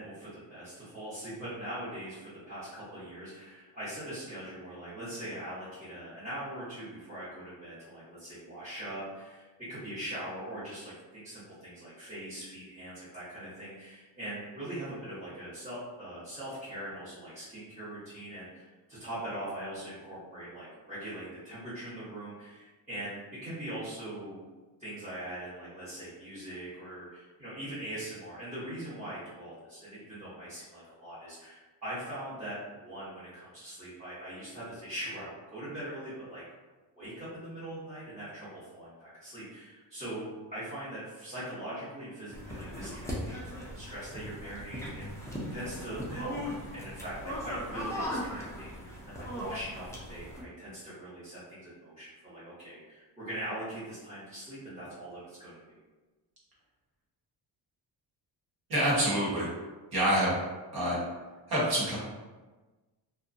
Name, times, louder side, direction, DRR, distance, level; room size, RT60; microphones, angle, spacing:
voice 1, 0.0-24.5 24.8-36.4 36.9-46.4 46.7-55.8, right 1 dB, 15° right, -14 dB, 0.9 m, -41 dB
sound 1, 42.3-50.4, equal, 5° left, 0.4 m, -38 dB
voice 2, 58.7-59.5 59.9-60.4 60.7-61.0 61.5-62.0, right 1 dB, 55° right, -6 dB, 1.2 m, -26 dB
2.7 x 2.2 x 2.6 m, 1.2 s
cardioid pair, 140°, 45 cm